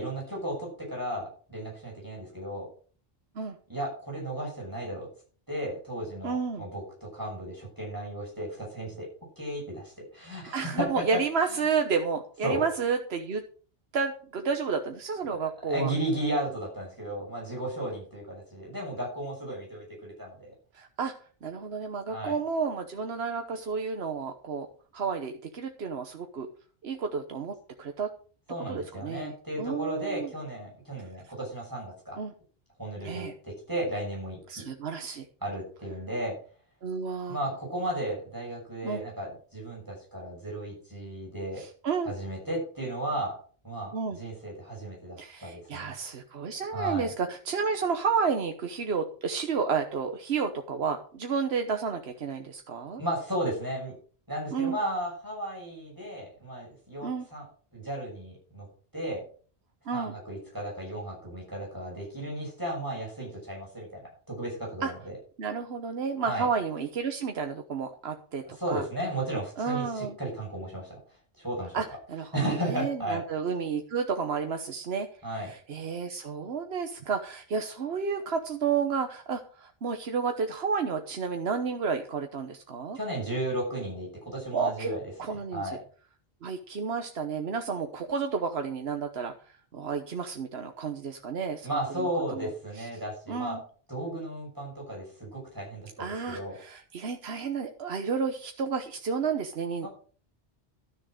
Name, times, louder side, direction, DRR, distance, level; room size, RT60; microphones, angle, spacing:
voice 1, 0.0-2.7 3.7-5.1 5.5-9.1 9.4-11.2 11.5-11.6 12.4-12.6 15.3-15.4 15.7-20.5 22.1-22.4 28.5-32.2 32.8-34.6 35.4-36.4 37.3-41.6 42.1-43.4 43.6-45.9 46.7-47.1 53.0-53.9 54.3-57.5 57.7-58.7 58.9-59.2 59.9-64.0 64.3-65.1 66.3-66.5 68.6-71.0 71.4-71.7 72.3-73.2 75.2-75.5 82.9-85.0 85.5-85.8 91.6-93.6 93.9-96.5 99.8-99.9, right 1 dB, 20° right, -3 dB, 6.8 m, -34 dB
voice 2, 6.2-6.6 10.5-13.4 13.9-15.9 20.7-21.1 21.4-24.7 24.9-26.5 26.8-28.1 28.7-30.3 32.2-32.3 33.0-33.3 34.5-35.3 36.8-37.4 38.8-39.0 41.6-42.1 43.9-44.2 45.2-53.0 54.5-54.8 57.0-57.3 59.8-60.2 64.8-64.9 65.4-68.8 69.6-70.2 71.7-75.1 75.3-83.0 84.5-84.9 85.2-85.8 86.4-92.9 93.3-93.6 96.0-99.9, right 5 dB, 85° right, 6 dB, 1.3 m, -31 dB
12.5 x 7.1 x 6.5 m, 0.42 s
omnidirectional pair, 1.0 m